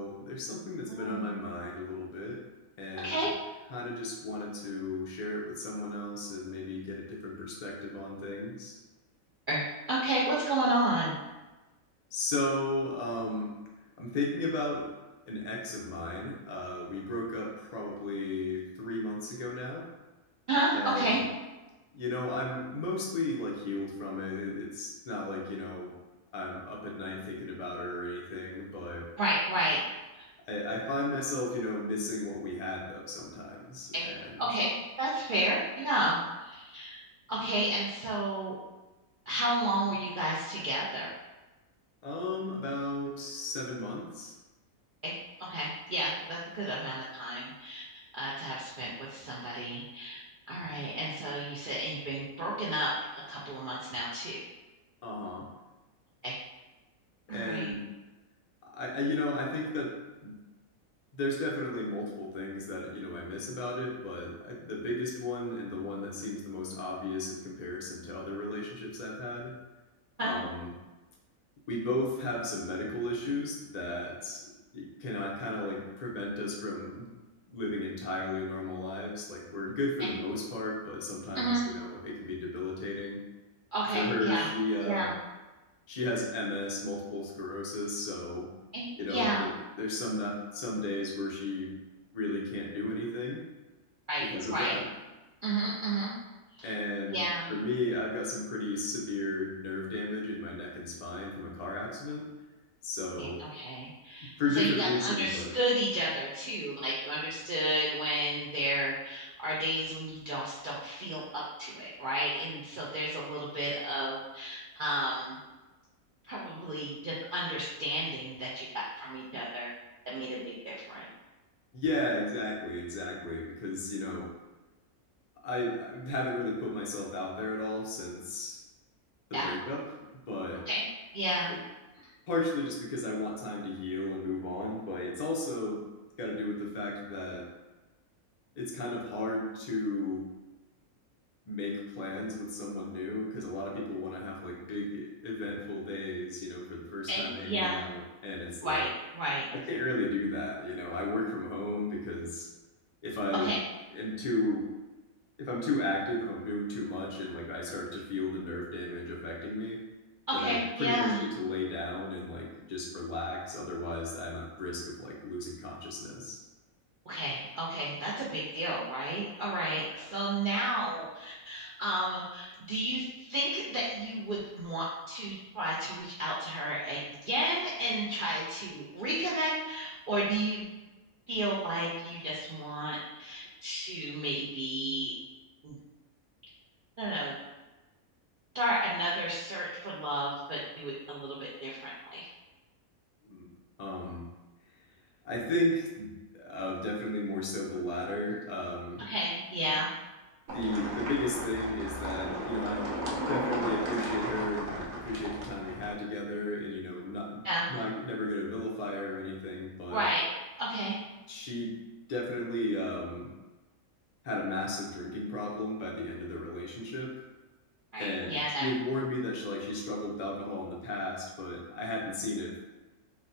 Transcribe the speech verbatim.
There's something that's been on my mind a little bit, and Okay. kind of just wanted to share it with someone else and maybe get a different perspective on things. Okay, what's going on? So, um, I'm thinking about an ex of mine. Uh, we broke up probably three months ago now, Huh? Okay. and you know, I'm mostly like healed from it. It- It's not like you know I'm up at night thinking about her or anything, but Right, right. I, I find myself, you know, missing what we had though sometimes. Okay, And okay, that's fair. Yeah. Okay, and so how long were you guys together? um, about seven months. Okay, okay. Yeah, that's a good amount of time uh, to have spent with somebody. All right, and so you said and you've been broken up a couple of months now too. Uh huh. Okay, right. And I, I, you know, I think that there's definitely multiple things that you know I miss about it, but I- the biggest one and the one that seems the most obvious in comparison to other relationships I've had, Huh? um, we both have some medical issues that can kind of like prevent us from living entirely normal lives. Like we're good for the Okay. most part, but sometimes you Mm-hmm. know it can be debilitating. For Okay, her, yeah, she uh, yeah. she has M S, multiple sclerosis, so Eh, you know Yeah, th- there's some that some days where she really can't do anything right, because of right. that. Mm-hmm, mm-hmm. And Yeah. for me, I've got some pretty severe nerve damage in my neck and spine from a car accident. Okay, So okay. for So you different guys reasons, but understood each other too, like, you understood when there are days when you just don't feel up to it, right? And so there's a little bit of, um, probably just understanding that you got from each other that made a big difference. yeah, exactly, exactly. Because you know I, I haven't really put myself out there at all since the Yeah, breakup, but okay. Yeah, partially just because I want time to heal and move on, but it's also got to do with the fact that it's kind of hard to make plans with someone new because a lot of people want to have like big eventful days, you know, for the first and time hanging yeah, out, and it's like right, right. I can't really do that. You know, I work from home because if I Okay, am too if I'm too active, if I'm doing too much and like I start to feel the nerve damage affecting me, then I okay, pretty much yeah. need to lay down and like just relax. Otherwise, I'm at risk of like losing consciousness. Okay, okay, that's a big deal, right? All right. So now, um, do you think that you would want to try to reach out to her again and try to reconnect? Or do you feel like you just want to maybe, I don't know, start another search for love, but do it a little bit differently? Mm. Um, I think uh, definitely more so the latter. Um, Okay, yeah. the the biggest thing is that you know I definitely appreciate her and I appreciate the time we had together, and you know not Yeah. not never gonna vilify her or anything, but Right. Okay. she definitely um, had a massive drinking problem by the end of the relationship. Right. And Yeah, she that had warned me that she like she struggled with alcohol in the past, but I hadn't seen it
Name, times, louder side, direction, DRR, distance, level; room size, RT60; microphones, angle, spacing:
voice 1, 0.0-2.4 2.8-3.3 3.7-8.8 12.1-13.5 14.0-14.9 15.3-19.9 20.7-21.2 21.9-26.0 26.3-29.1 30.5-34.3 42.0-44.4 55.0-55.5 57.3-57.8 58.7-59.9 60.2-60.3 61.1-69.5 70.2-70.7 71.7-74.4 74.7-77.1 77.5-83.2 83.9-85.1 85.9-88.5 89.0-91.8 92.1-93.4 94.3-94.9 96.6-97.2 97.5-102.3 102.8-103.4 104.4-105.5 121.7-124.3 125.4-128.6 129.3-129.8 130.3-130.6 131.5-131.6 132.3-135.8 136.2-137.5 138.6-140.2 141.5-148.8 149.7-152.5 153.0-153.5 153.9-154.7 155.4-159.8 160.3-166.4 193.2-193.4 193.8-194.2 195.2-199.0 200.5-202.9 203.3-210.0 211.3-211.7 212.1-213.3 214.2-217.1 218.0-222.6, left 2 dB, 65° left, -2 dB, 0.4 m, -34 dB
voice 2, 0.9-1.3 3.0-3.3 9.5-11.1 20.5-21.2 29.2-29.8 30.2-30.3 33.9-34.1 34.4-37.0 37.3-38.6 39.3-41.2 45.0-47.8 48.2-54.4 56.2-56.4 57.3-57.7 70.2-70.4 80.0-80.1 81.3-81.8 83.7-84.5 84.8-85.1 88.7-89.5 94.1-94.8 95.4-96.2 96.5-96.7 97.1-97.5 103.2-115.4 116.3-119.7 120.1-121.0 129.3-129.5 130.7-130.9 131.1-131.5 147.1-147.8 148.6-149.5 153.4-153.6 160.3-161.2 167.1-180.7 181.3-185.1 185.6-185.8 187.0-187.3 188.5-192.3 199.0-199.9 207.4-207.7 209.9-210.3 210.6-211.0 217.9-218.7, right 1 dB, 80° right, -6 dB, 0.4 m, -32 dB
sound 1, 200.5-205.9, right 1 dB, 60° right, 1.0 m, -35 dB
4.0 x 2.1 x 2.6 m, 1.1 s
omnidirectional pair, 1.5 m